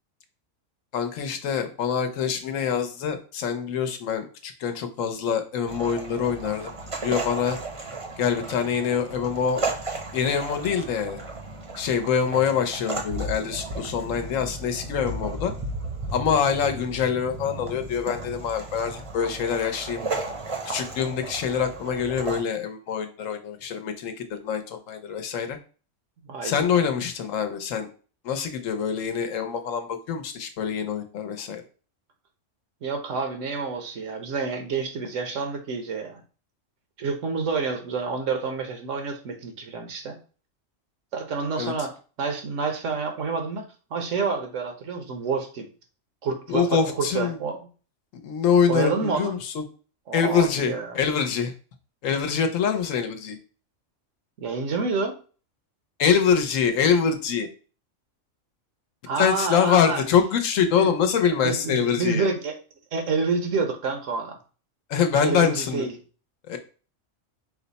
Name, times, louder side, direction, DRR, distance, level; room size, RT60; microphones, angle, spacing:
voice 1, 0.9-6.7 7.0-7.6 8.2-9.6 10.1-11.2 11.8-15.5 16.1-20.0 20.7-25.6 26.4-27.9 28.2-31.6 41.6-41.7 46.5-47.4 48.2-49.6 50.1-51.5 52.0-53.4 56.0-57.5 59.2-62.3 64.9-65.9 66.5-66.6, left 7 dB, 80° left, 7 dB, 1.1 m, -25 dB
sound 1, 5.7-22.4, right 2 dB, 30° right, 0.6 m, -34 dB
voice 2, 32.8-36.2 37.0-40.2 41.1-43.6 43.9-45.7 46.2-47.7 48.7-49.4 50.1-51.0 54.4-55.2 59.1-60.0 60.8-60.9 61.4-62.6 62.9-64.4 65.2-66.0, right 4 dB, 75° right, 5 dB, 1.2 m, -28 dB
4.8 x 2.1 x 3.9 m, 0.37 s
omnidirectional pair, 1.3 m